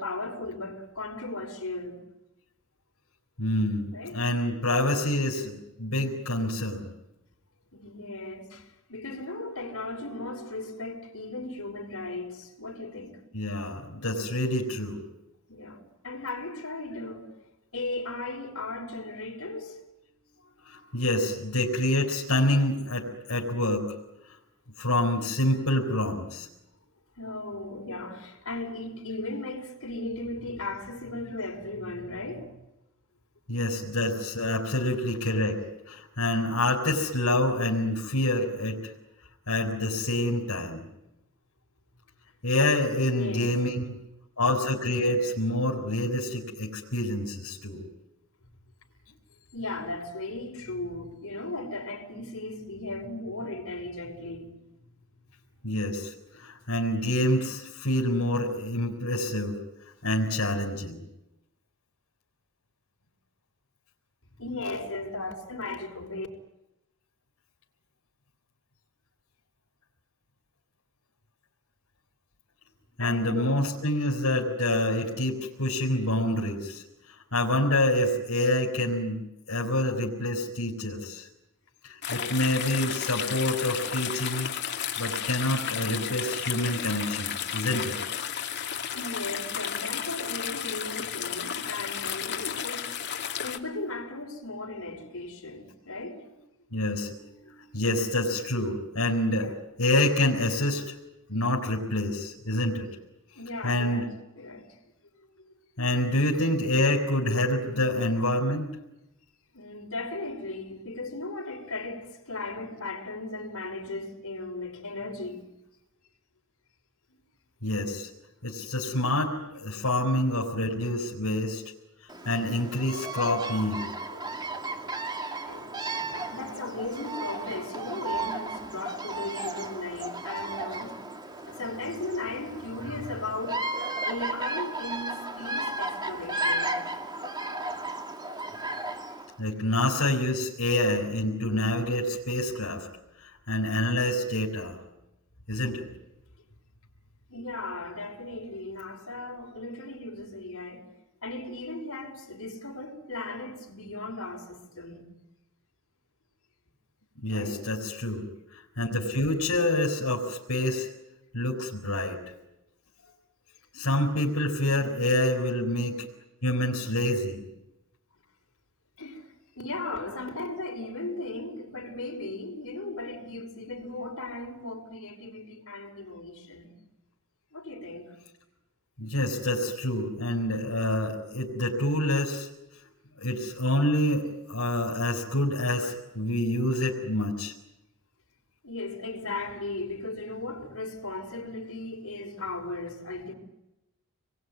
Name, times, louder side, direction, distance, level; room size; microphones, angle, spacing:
voice 1, 0.0-2.0 3.9-4.2 7.7-13.2 15.5-17.3 17.7-19.8 20.4-21.0 27.2-32.5 39.7-39.8 42.9-43.6 49.5-54.5 64.4-66.3 73.0-73.6 88.9-92.9 93.4-96.2 97.4-97.6 99.3-99.6 103.4-104.1 104.4-104.7 109.5-115.4 119.2-119.4 120.8-121.0 122.3-122.5 124.1-124.4 124.8-124.9 125.4-131.0 131.4-133.7 134.1-136.8 137.2-137.3 147.3-150.8 151.2-155.0 157.3-157.6 164.6-165.0 169.0-169.3 169.6-176.8 177.5-178.1 188.6-193.3, left 2 dB, 70° left, 5.4 m, -37 dB
voice 2, 3.4-6.9 13.3-15.0 20.7-23.9 24.8-26.5 33.5-35.6 35.9-38.9 39.5-40.9 42.4-43.9 44.4-47.8 55.6-59.6 60.0-61.0 73.0-79.2 79.5-81.3 81.8-84.5 85.0-88.0 96.7-99.5 99.8-101.0 101.3-102.9 103.6-104.0 105.8-108.7 117.6-118.1 118.4-121.6 122.2-123.9 139.4-142.9 143.5-144.8 145.5-145.9 157.2-158.2 158.5-160.9 161.3-162.2 163.7-166.1 166.4-167.4 179.0-182.5 183.2-187.5, left 1 dB, 85° left, 4.5 m, -27 dB
sound 1, 82.0-93.6, left 8 dB, 50° left, 2.1 m, -33 dB
Bird vocalization bird call bird song, 122.1-139.3, right 2 dB, 20° right, 2.2 m, -34 dB
28.5 x 22.0 x 9.4 m
head